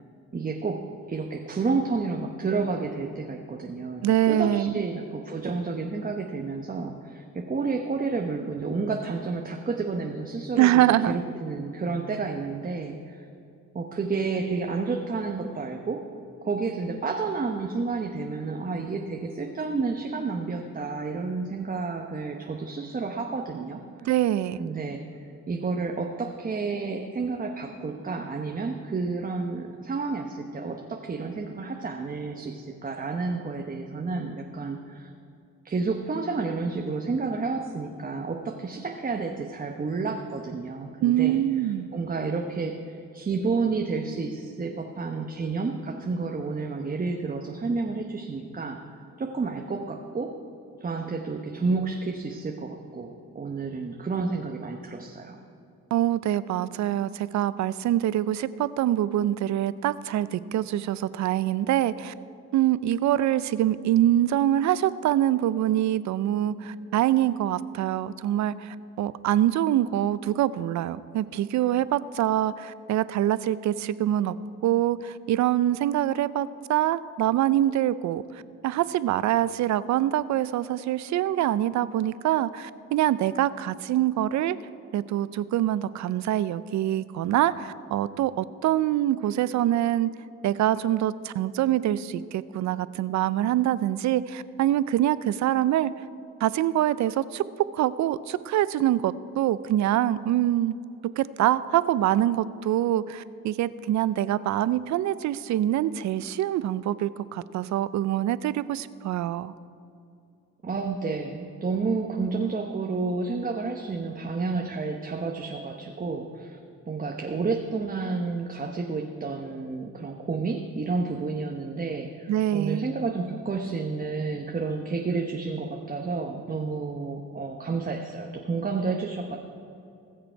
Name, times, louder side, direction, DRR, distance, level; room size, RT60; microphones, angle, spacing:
voice 1, 0.3-0.8 1.1-13.2 13.7-16.1 16.4-23.8 24.6-35.1 35.6-41.4 41.9-50.3 50.8-55.4 110.6-116.6 116.9-129.4, right 4 dB, 30° right, 2 dB, 0.9 m, -30 dB
voice 2, 4.0-4.8 10.6-11.2 24.0-24.6 41.0-41.9 55.9-62.1 62.5-74.4 74.6-84.6 84.9-90.1 90.4-95.9 96.4-97.4 97.7-100.8 101.2-109.5 122.3-122.9, right 12 dB, 70° right, 17 dB, 0.5 m, -25 dB
20.0 x 6.7 x 4.5 m, 2.6 s
cardioid pair, 90°, 30 cm